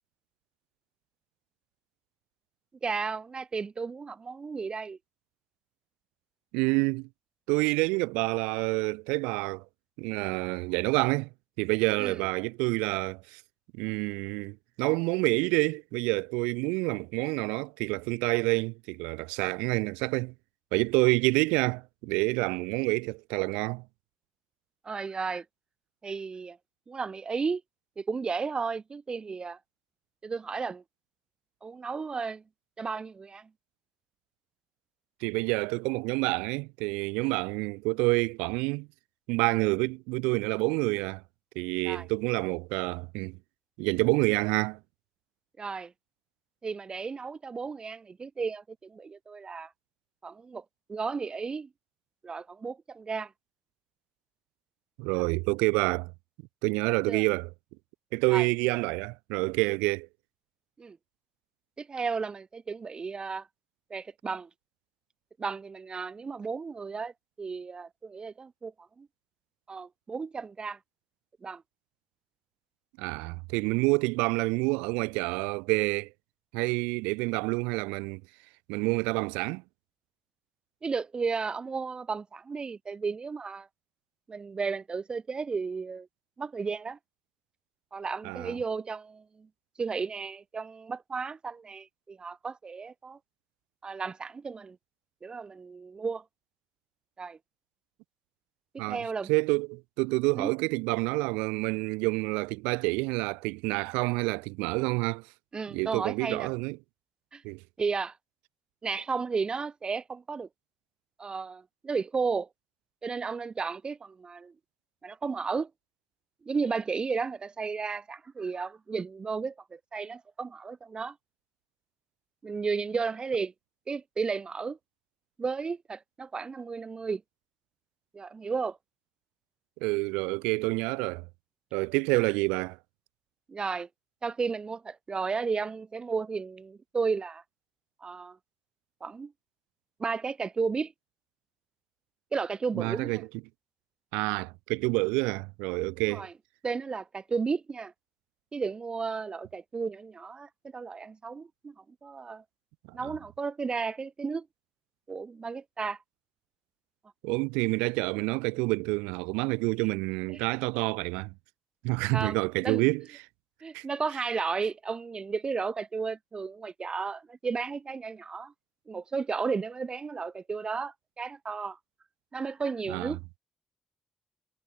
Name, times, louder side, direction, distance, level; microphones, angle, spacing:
voice 1, 2.8-5.0 12.0-12.2 24.8-25.4 26.0-26.6 26.9-27.6 28.0-29.6 30.2-30.8 31.6-32.4 32.8-33.5 37.2-37.3 41.8-42.0 45.6-45.9 46.6-49.7 50.2-51.7 52.2-53.3 55.2-55.3 57.1-57.2 58.3-58.5 60.8-61.0 61.8-63.5 63.9-64.5 65.4-67.1 67.4-69.1 69.7-70.8 71.4-71.6 80.8-83.7 84.3-86.1 86.4-87.0 87.9-89.5 89.8-93.2 93.8-94.8 95.2-96.2 97.2-97.4 98.7-99.3 100.3-100.5 105.5-106.5 107.3-107.4 107.8-108.2 108.8-110.5 111.2-112.5 113.0-114.5 115.0-115.7 116.4-121.2 122.4-123.5 123.9-124.8 125.4-127.2 128.1-128.8 133.5-133.9 134.2-137.4 138.0-138.4 139.0-139.3 140.0-140.9 142.3-143.2 146.0-146.3 146.6-147.9 148.5-152.4 152.9-154.5 155.1-156.0 160.3-160.4 162.1-162.8 163.6-168.5 168.9-171.8 172.3-173.2, right 5 dB, 45° right, 1.0 m, -33 dB
voice 2, 6.5-7.1 7.5-9.6 10.0-11.3 11.6-13.4 13.7-20.3 20.7-23.8 35.2-38.9 39.3-41.2 41.6-43.4 43.8-44.8 55.0-56.1 56.6-57.5 58.1-60.1 73.0-76.1 76.5-78.2 78.7-79.6 88.2-88.6 98.8-105.2 105.7-106.8 107.4-107.6 129.8-131.2 131.7-132.8 142.7-143.3 144.1-146.3 152.9-153.1 157.2-161.3 161.8-163.0 163.7-163.8 172.9-173.2, right 28 dB, 85° right, 0.5 m, -28 dB
hypercardioid pair, 40°, 2 cm